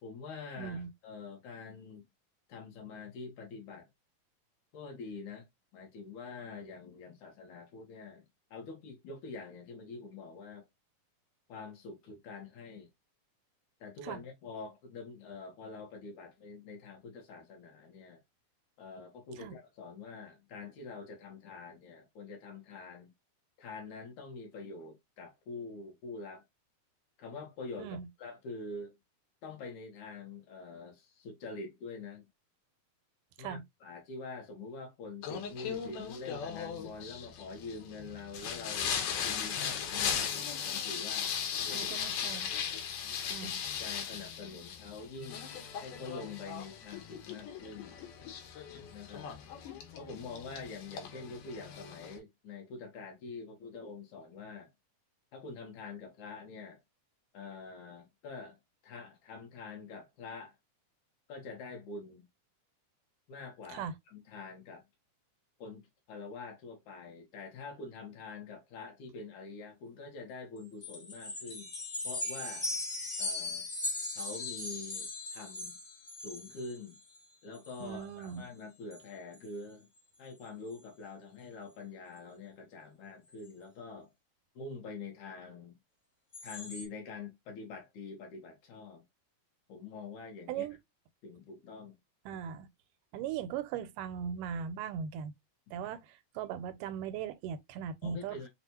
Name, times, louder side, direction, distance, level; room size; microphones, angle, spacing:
voice 1, 0.0-2.0 2.5-3.9 4.7-5.5 5.7-8.2 8.5-10.7 11.5-12.9 13.8-18.2 18.8-23.1 23.6-26.4 27.2-29.0 29.4-32.2 33.4-39.0 39.2-42.3 43.4-43.5 43.8-45.5 45.8-47.9 48.9-49.3 50.0-54.7 55.3-56.8 57.3-58.6 58.8-60.5 61.3-62.2 63.3-64.8 65.6-65.8 66.1-71.7 72.0-72.7 73.2-73.7 74.2-75.8 76.2-77.0 77.4-79.9 80.2-84.1 84.6-85.8 86.4-89.0 89.7-90.7 91.2-92.0 98.0-98.5, left 4 dB, 70° left, 2.4 m, -45 dB
voice 2, 0.6-0.9 14.0-14.2 19.4-19.5 27.8-28.1 33.4-33.6 41.7-42.5 43.3-43.6 63.7-63.9 77.8-78.5 90.5-90.8 92.3-92.7 93.1-95.3 95.7-98.4, right 8 dB, 85° right, 2.2 m, -39 dB
Singing, 35.2-52.2, left 7 dB, 85° left, 2.6 m, -38 dB
sound 1, 70.6-77.2 77.5-77.9 78.2-78.4 78.8-79.0 79.3-79.5 80.0-80.1 80.4-80.8 86.3-86.8, left 2 dB, 40° left, 0.8 m, -39 dB
5.9 x 2.4 x 2.8 m
omnidirectional pair, 3.7 m